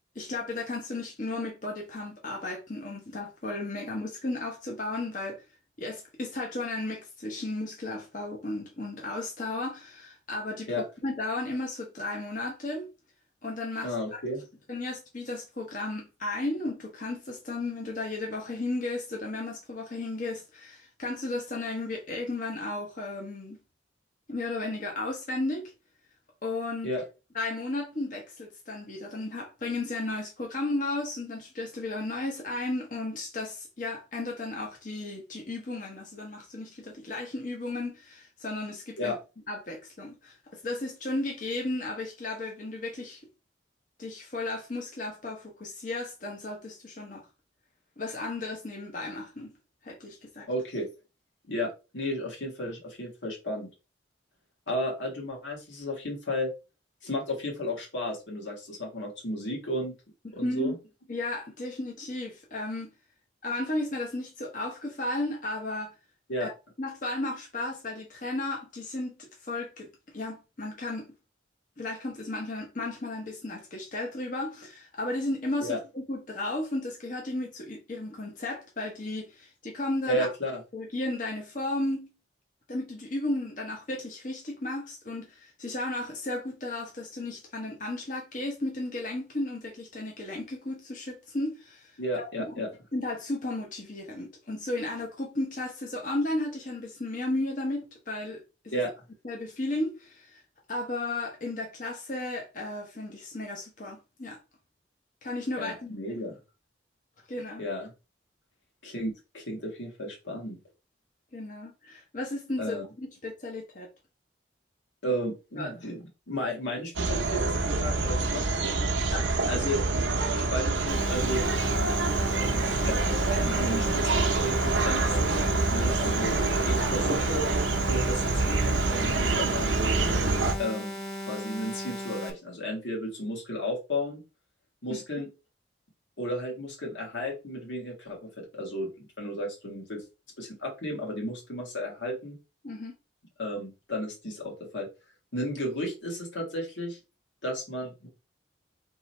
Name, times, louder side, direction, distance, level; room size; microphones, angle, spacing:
voice 1, 0.1-5.4 5.8-12.9 13.4-14.2 14.7-23.6 24.3-25.7 26.4-26.9 27.3-39.2 39.5-43.2 44.0-47.2 48.0-49.5 49.8-50.5 60.2-60.8 61.1-62.9 63.4-66.0 66.4-66.5 66.8-71.1 71.8-80.3 80.7-82.1 82.7-92.5 92.9-98.8 99.2-100.4 100.7-104.4 105.2-106.2 107.3-107.6 111.3-113.9 115.6-115.7 117.7-117.8 119.1-119.7 134.9-135.0 142.6-142.9, left 2 dB, 45° left, 1.0 m, -34 dB
voice 2, 13.8-14.4 26.8-27.0 39.0-39.2 50.5-50.9 51.5-53.7 54.7-56.5 57.0-59.9 60.3-60.7 66.3-66.5 75.6-75.8 80.1-80.6 92.0-92.7 98.7-98.9 105.6-106.4 107.6-107.9 108.8-110.6 112.6-112.8 115.0-119.0 119.5-119.8 120.3-121.5 122.8-126.4 126.6-127.5 127.8-129.7 130.6-131.0 131.3-134.2 134.8-135.3 136.2-140.0 140.4-142.4 143.4-144.9 145.3-147.0 147.4-148.1, left 1 dB, 90° left, 1.8 m, -33 dB
sound 1, 117.0-130.5, right 3 dB, 80° right, 0.8 m, -26 dB
sound 2, 120.9-132.3, equal, ahead, 0.8 m, -37 dB
3.7 x 2.9 x 4.3 m
head